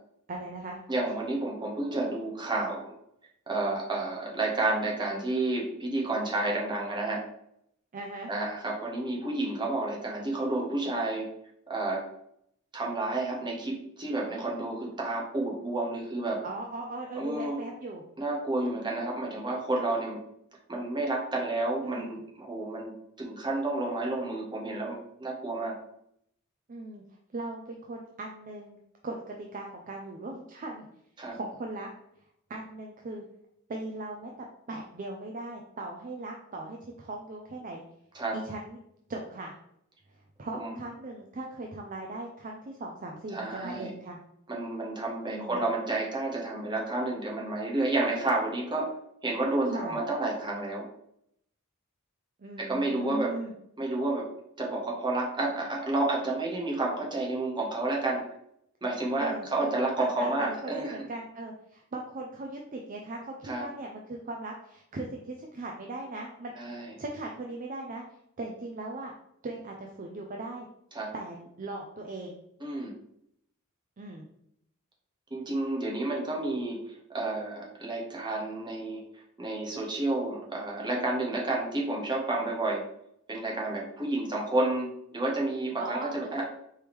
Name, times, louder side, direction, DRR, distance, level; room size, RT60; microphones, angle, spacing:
voice 1, 0.3-0.8 7.9-8.3 16.4-18.0 21.8-22.1 26.7-27.0 27.3-28.8 29.0-30.9 31.3-31.9 32.5-33.3 33.7-34.3 34.7-37.8 38.3-38.8 39.1-39.5 40.4-44.2 45.3-45.6 49.7-50.0 52.4-53.5 59.2-66.5 67.0-68.0 68.4-69.1 69.4-70.7 71.1-72.4 74.0-74.3 85.8-86.4, right 2 dB, 40° right, 1 dB, 0.5 m, -39 dB
voice 2, 0.9-3.0 3.5-7.3 8.3-11.3 11.7-12.0 12.7-16.4 17.1-17.6 18.2-20.2 20.7-25.8 31.2-31.4 38.1-38.4 40.5-40.8 43.3-43.9 44.5-48.9 49.2-50.9 52.6-53.4 53.8-54.3 54.6-58.3 58.8-61.0 63.4-63.6 66.6-66.9 70.9-71.1 72.6-72.9 75.3-76.8 77.1-79.0 79.4-82.9 83.3-86.4, right 2 dB, 20° right, -2 dB, 1.1 m, -30 dB
4.5 x 3.5 x 3.2 m, 0.74 s
head